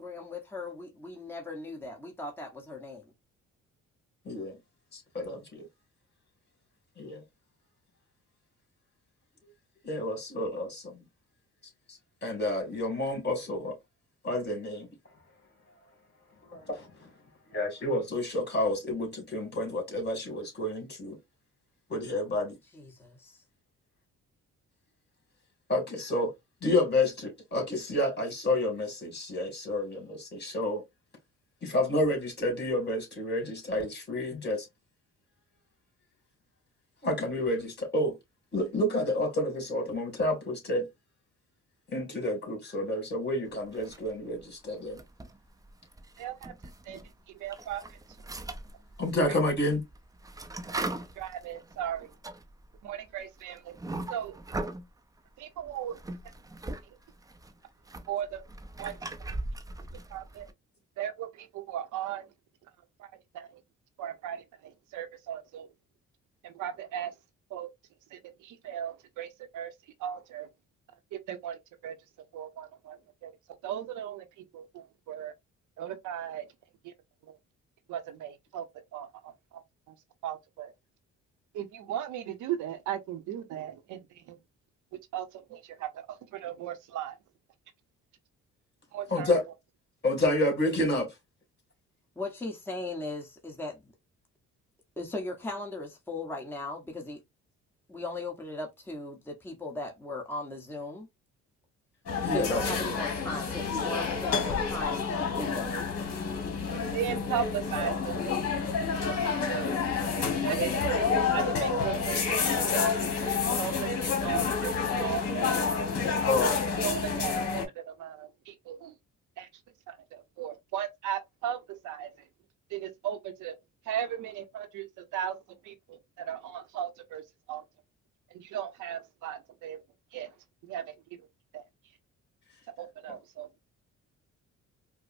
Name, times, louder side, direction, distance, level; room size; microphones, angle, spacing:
voice 1, 0.0-3.1 22.7-23.4 92.2-93.9 95.0-97.2 97.9-101.1 102.3-105.8, left 2 dB, 5° left, 1.0 m, -38 dB
voice 2, 4.3-4.6 4.9-5.7 7.0-7.2 9.8-11.0 12.2-13.8 14.2-14.9 16.5-17.1 17.5-21.2 21.9-22.6 25.7-26.3 26.6-30.8 31.6-34.7 37.0-38.2 38.5-40.9 41.9-45.0 49.0-49.8 89.1-89.4 90.0-91.1 102.2-102.9 116.2-116.7, left 1 dB, 35° left, 2.2 m, -29 dB
sound 1, 43.7-44.4 44.8-47.1 47.4-54.9 55.6-56.8 57.1-60.5, right 2 dB, 10° right, 0.4 m, -40 dB
voice 3, 46.2-46.5 46.8-47.0 47.3-48.0 49.2-49.4 51.2-52.1 52.8-53.8 54.1-54.4 55.4-56.0 58.1-58.4 58.8-59.0 59.3-59.4 60.1-60.5 61.0-62.3 63.0-63.6 64.0-65.7 66.4-67.1 67.5-67.7 68.1-69.7 70.0-70.5 71.1-72.0 72.3-73.3 73.6-75.3 75.8-76.5 76.8-76.9 77.2-77.4 77.9-78.7 78.9-80.0 80.2-80.7 81.5-84.4 85.1-87.2 88.9-89.4 106.7-108.4 109.4-109.9 110.2-111.1 111.3-112.2 112.6-115.5 116.8-118.9 119.4-119.5 119.9-122.3 122.7-123.6 123.8-125.4 125.6-127.6 128.3-129.8 130.1-130.3 130.6-131.3 131.5-131.6 132.8-133.5, right 10 dB, 80° right, 0.7 m, -37 dB
sound 2, 102.1-117.7, left 5 dB, 55° left, 1.2 m, -29 dB
4.5 x 2.0 x 2.5 m
cardioid pair, 90°, 30 cm